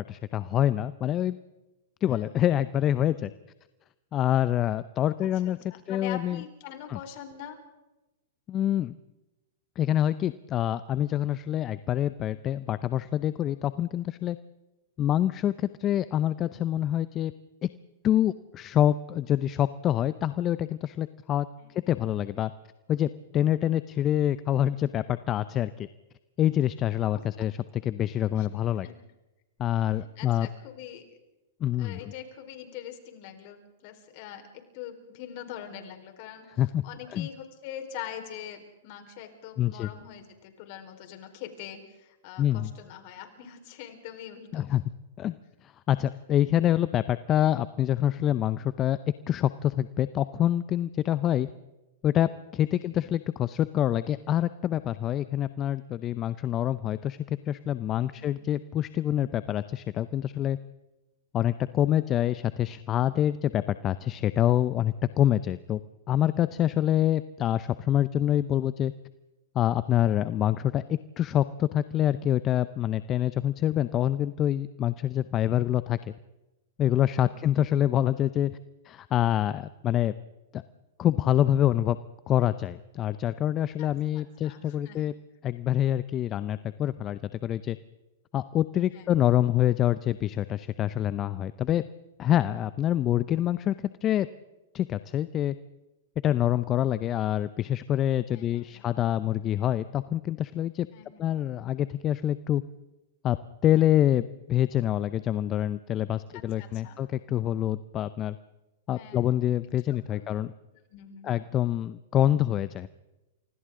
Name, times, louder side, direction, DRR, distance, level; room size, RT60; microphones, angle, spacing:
voice 1, 0.1-1.4 2.0-3.3 4.1-5.6 5.9-6.4 6.9-7.0 8.5-8.9 9.8-14.4 15.0-17.3 17.6-17.7 18.0-22.5 22.9-25.9 26.4-27.6 27.8-28.9 29.6-30.5 31.6-32.0 36.6-36.8 37.1-37.3 39.6-39.9 42.4-42.7 44.5-44.8 45.2-45.4 45.6-49.0 49.3-51.5 52.0-60.6 61.3-65.8 66.1-68.9 69.5-76.0 76.8-78.6 78.8-80.1 80.5-80.6 81.0-82.0 82.3-85.1 85.4-87.8 88.3-91.8 92.2-93.7 94.0-94.3 94.7-95.5 96.2-100.9 101.2-102.6 103.2-103.4 103.6-108.4 108.9-110.5 111.2-112.9, left 11 dB, 30° left, 14 dB, 0.6 m, -26 dB
voice 2, 2.0-2.4 5.2-5.3 5.7-7.6 21.6-21.8 27.2-27.5 28.3-28.5 28.8-28.9 30.0-31.2 31.8-36.4 36.8-44.7 52.7-53.0 58.1-58.4 77.2-77.5 83.8-83.9 84.1-85.1 88.9-89.1 98.3-98.9 100.9-101.3 106.3-107.0 108.9-109.4 109.9-110.4 110.9-111.3, left 10 dB, 50° left, 5 dB, 4.5 m, -43 dB
29.5 x 25.0 x 3.8 m, 1.0 s
hypercardioid pair, 120°, 0 cm